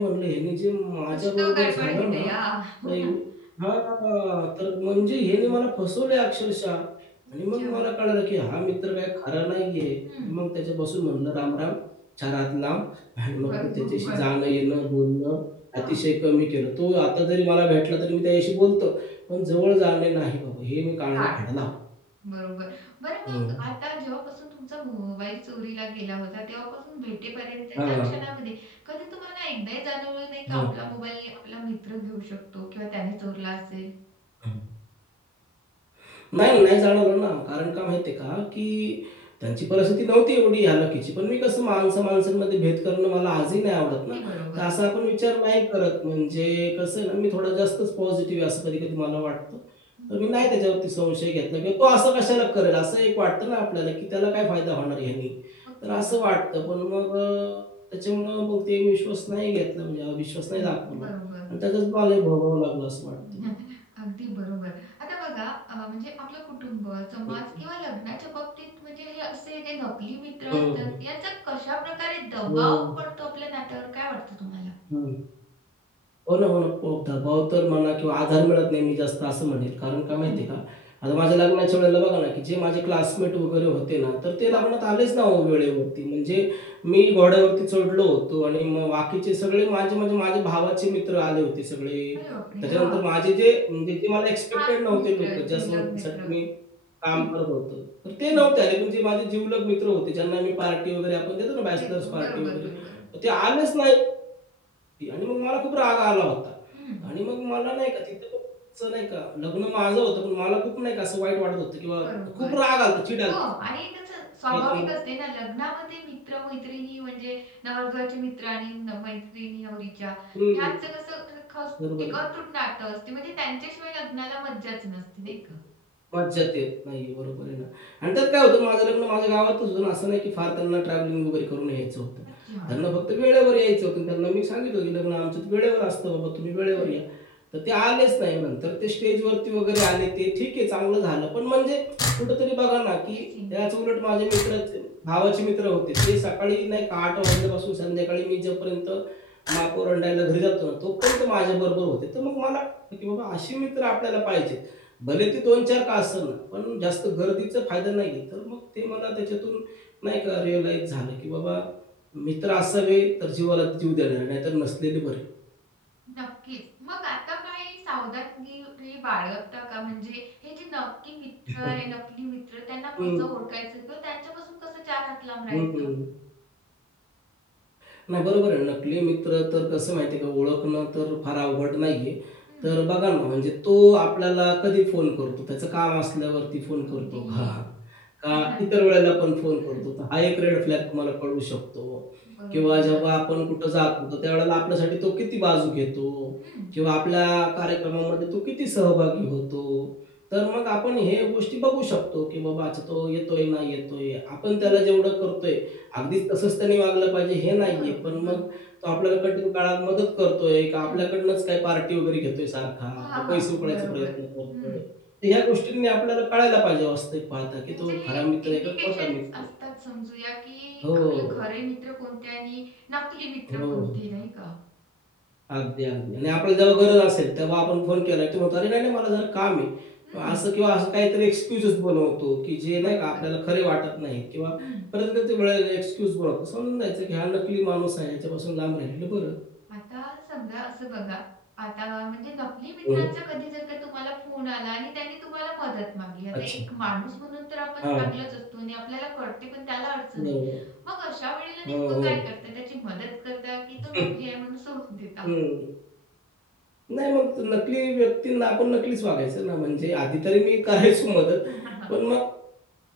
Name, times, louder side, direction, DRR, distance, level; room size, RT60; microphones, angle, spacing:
voice 1, 0.0-2.3 2.8-3.2 3.6-6.8 7.3-11.7 12.2-12.8 13.2-15.4 15.7-21.6 23.3-23.6 27.8-28.2 30.5-30.7 34.4-34.6 36.0-44.2 44.6-49.6 50.1-57.6 58.0-61.1 61.5-63.2 70.5-71.0 72.5-72.9 74.9-75.1 76.3-80.6 81.0-92.2 92.6-96.5 97.0-102.7 103.2-104.0 105.0-106.5 107.0-108.1 108.8-112.1 112.4-113.3 114.5-114.9 120.3-120.7 121.8-122.1 126.1-132.2 132.7-137.0 137.5-141.8 142.2-149.1 149.5-152.6 153.0-154.6 155.0-159.6 160.0-161.6 162.1-165.2 171.6-171.7 173.0-173.2 175.5-176.1 177.8-187.7 187.9-192.0 192.5-196.3 196.7-199.9 200.3-214.8 215.2-219.2 220.8-221.4 223.5-224.0 225.5-239.3 242.8-243.1 246.3-246.7 247.8-248.1 250.2-250.6 251.7-252.2 253.9-254.1 255.2-255.6 256.9-262.2, equal, 10° right, -4 dB, 0.8 m, -23 dB
voice 2, 1.1-3.2 5.0-5.6 7.5-7.9 10.0-10.4 13.4-14.3 15.7-16.1 21.1-21.7 22.2-33.9 43.9-44.7 50.0-50.5 55.6-56.2 60.4-61.5 63.2-74.7 80.1-80.5 84.5-84.7 92.1-93.0 94.5-96.3 97.1-97.3 98.2-98.5 101.7-103.0 106.7-107.1 112.0-112.5 113.3-121.7 122.0-125.6 132.4-132.8 136.7-136.9 143.1-143.6 151.0-151.3 166.1-175.9 182.5-182.8 186.8-187.6 188.4-188.7 189.6-189.9 192.2-193.1 196.3-196.7 204.6-204.9 207.6-208.5 210.8-211.1 212.8-214.1 214.5-214.8 217.6-220.8 221.1-224.6 230.0-230.4 232.8-233.2 234.6-234.9 239.7-241.2 241.6-255.3 261.4-261.9, right 2 dB, 80° right, -3 dB, 1.2 m, -34 dB
sound 1, 139.7-140.3 142.0-142.3 144.3-144.5 145.9-146.2 147.2-147.5 149.5-149.6 151.0-151.2, left 2 dB, 15° left, 0.3 m, -24 dB
3.2 x 2.6 x 2.8 m, 0.68 s
head